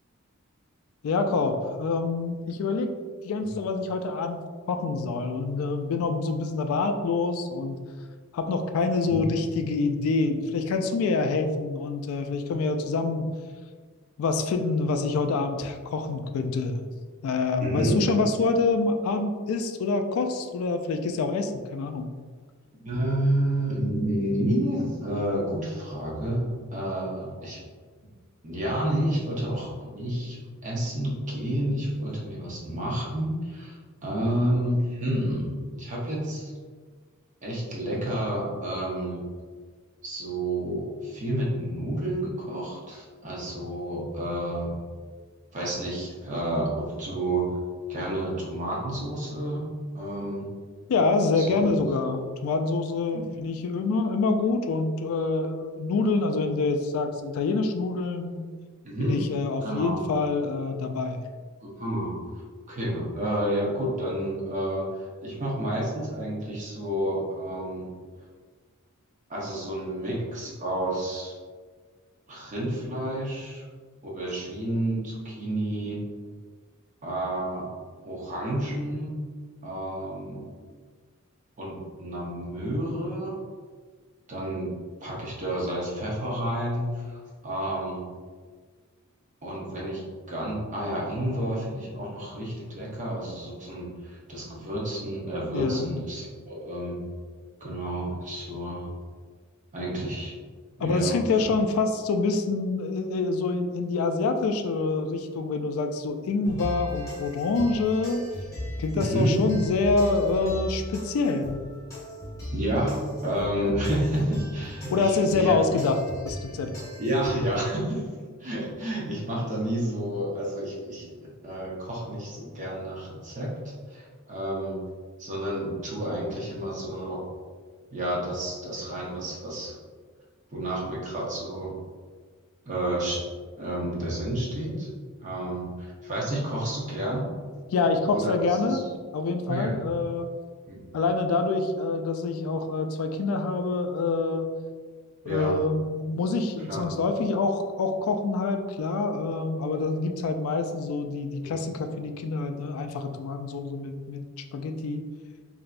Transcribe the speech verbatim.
Jakob, ähm, ich überlege die ganze Zeit, was ich heute Abend kochen soll und äh, bin auch so ein bisschen ratlos und habe noch keine so richtige Idee. Vielleicht kannst du mir ja helfen und äh, vielleicht können wir ja zusammen was finden, was ich heute Abend kochen könnte. Äh, weißt du schon, was du heute Abend isst oder kochst? Oder vielleicht gehst du ja auch essen, keine Ahnung. Äh, nee, äh, gute Frage. Äh, ich, ja, nee, ich wollte auch nicht essen gehen. Ich wollte mir was machen. Ähm, hm, ich habe jetzt echt lecker ähm, so viel mit Nudeln gekocht. Also, äh, weiß nicht, äh, ob du gerne Tomatensoße, ähm, Ja, sehr gerne so. sogar. Tomatensauce finde ich immer, immer gut und äh, Nudeln, also wenn du jetzt sagst italienische Nudeln, bin Mhm, ich äh, auf jeden genau. Fall äh, dabei. Hammer. Okay, äh, ja gut, dann äh, ich mache meistens eigentlich so, ähm, also so einen Mix aus Rindfleisch, Auberginen, Zucchini, äh, Orangen ähm, und einer Möhre. Dann packe ich da Salz, Pfeffer rein. Ähm, Und wenn ich ganz, ah ja, Ingwer finde ich auch noch richtig lecker. Also so zum, das Gewürzen, äh, Ja. Würzen ist so, ähm, genau, ist so eigentlich, Aber es ja, geht ja schon fast so ein bisschen äh, so in, in die asiatische Richtung, wenn du sagst so Ingwer und Orange, klingt das doch mhm. schon sehr äh, speziell. Ja, ähm, Oder hast du es selber ja, ausgedacht, das Rezept? ja, ja. Ich mache da nie so, also ich, ich äh, koche nicht so gern nach Rezept, ähm, sondern tue eigentlich immer so, ja, das, das rein, was, was, wonach mir gerade so äh, st- ähm, der Sinn steht. Ähm, ich weiß nicht, kochst du gern? Ja, ich koche sehr Oder ist gerne, es? auf jeden Ah ja. Fall. Äh, alleine dadurch, äh, dass ich auch äh, zwei Kinder habe, äh, Ja, äh, muss ich klar. zwangsläufig auch, auch kochen halt, klar. Ähm, aber da gibt es halt meistens so die, die Klassiker für die Kinder halt, ne? Einfache Tomatensauce mit, mit Spaghetti.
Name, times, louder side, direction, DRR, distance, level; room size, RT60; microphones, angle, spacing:
voice 1, 1.0-2.9 3.2-4.4 4.7-7.8 8.3-13.3 14.2-16.8 17.2-22.1 50.9-58.4 59.0-61.2 95.5-95.9 100.8-108.2 108.8-111.6 114.9-116.0 116.2-116.7 137.7-138.9 139.1-140.3 140.9-144.5 145.3-154.2 154.5-155.1, left 3 dB, 70° left, 7 dB, 0.3 m, -26 dB
voice 2, 17.6-18.0 22.8-26.5 26.7-27.6 28.4-35.5 35.8-36.5 37.4-39.2 40.0-44.7 45.5-47.4 47.9-49.6 49.9-50.5 51.4-51.6 53.1-53.3 58.8-59.1 59.6-60.0 61.6-62.1 62.7-67.9 69.3-71.3 72.3-73.6 74.0-76.0 77.0-77.6 78.0-79.1 79.6-80.5 81.6-83.3 84.3-84.7 85.0-87.2 87.4-88.1 89.4-90.0 90.3-97.0 97.6-98.9 99.7-100.3 100.8-101.2 108.9-109.3 112.5-115.5 117.0-118.0 118.4-121.1 121.4-124.8 125.2-127.2 127.9-129.7 130.5-131.7 132.7-133.2 133.6-134.9 135.2-137.2 138.2-138.3 138.7-138.8 139.5-139.7 140.7-140.8 145.2-145.5 146.7-146.9 151.4-151.6, right 1 dB, 35° right, -4 dB, 0.8 m, -30 dB
sound 1, 106.4-117.6, equal, 15° left, 1.0 m, -37 dB
3.2 x 2.7 x 2.4 m, 1.5 s
head